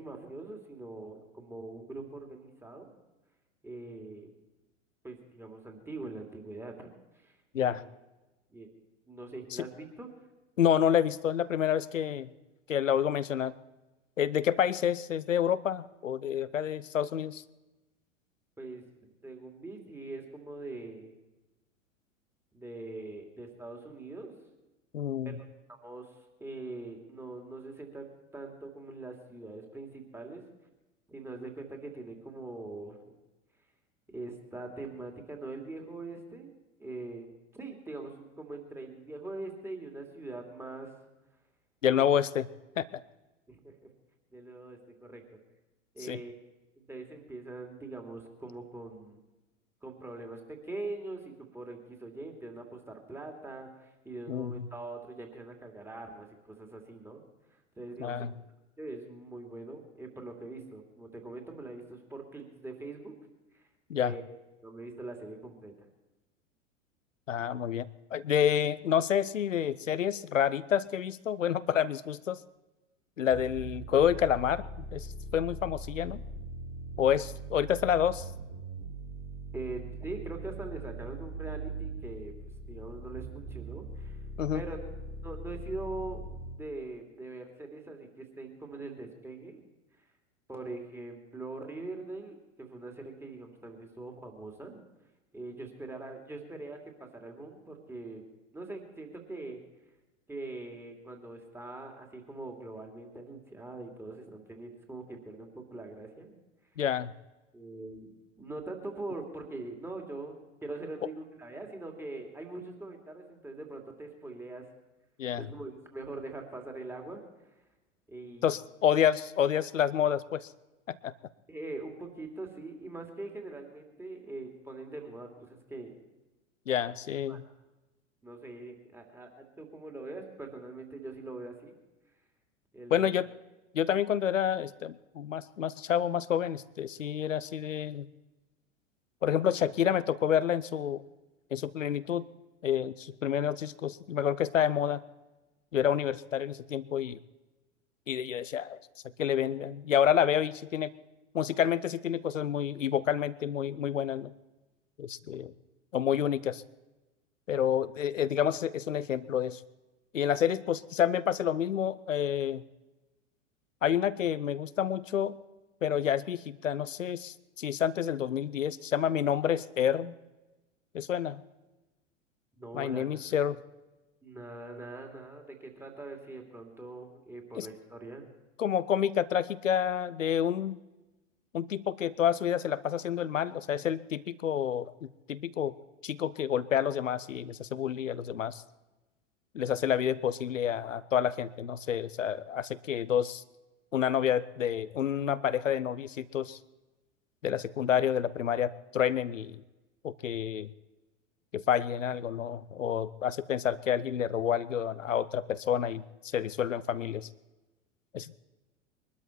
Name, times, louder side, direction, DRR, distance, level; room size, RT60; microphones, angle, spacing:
voice 1, 0.0-2.9 3.6-4.3 5.0-7.7 8.5-8.7 9.1-10.1 18.6-18.8 19.2-21.1 22.5-24.3 25.2-28.0 28.3-30.4 31.1-33.1 34.1-37.3 37.5-40.9 41.8-42.0 43.5-43.9 44.3-45.2 45.9-46.4 46.8-49.2 49.8-57.2 57.8-58.3 58.8-63.1 63.5-64.2 64.6-65.7 79.5-82.3 82.7-84.2 84.5-84.8 85.2-86.2 86.6-89.6 90.5-94.8 95.3-98.2 98.5-99.6 100.3-106.3 107.5-114.6 115.3-117.2 118.1-118.5 121.5-126.0 127.3-127.4 128.2-131.8 132.7-133.1 172.6-173.1 174.2-178.3, right 2 dB, 5° right, 2 dB, 2.7 m, -43 dB
voice 2, 10.6-12.3 12.7-13.5 14.2-17.4 24.9-25.4 41.8-42.5 42.8-43.0 46.0-46.2 54.3-54.7 58.0-58.3 63.9-64.1 67.3-72.4 73.2-74.6 74.9-76.2 77.0-78.2 84.4-84.6 106.8-107.1 115.2-115.5 118.4-120.5 120.9-121.1 126.7-127.4 132.9-133.3 133.7-138.1 139.2-141.0 141.5-142.2 142.6-145.0 145.7-147.2 148.1-148.8 149.2-150.9 151.3-154.3 155.0-155.5 155.9-156.6 157.5-159.6 160.1-162.6 163.8-165.4 165.8-170.1 170.9-171.4 172.7-173.6 177.5-177.7 178.6-180.8 181.5-185.7 186.0-188.6 189.5-193.4 193.9-196.6 197.4-199.6 200.0-200.7 201.5-207.3 208.1-208.3, left 9 dB, 80° left, 18 dB, 0.7 m, -29 dB
sound 1, 73.3-86.6, right 2 dB, 45° right, 5.6 m, -41 dB
22.5 x 12.5 x 4.5 m, 1.1 s
figure-of-eight pair, 95°, 38 cm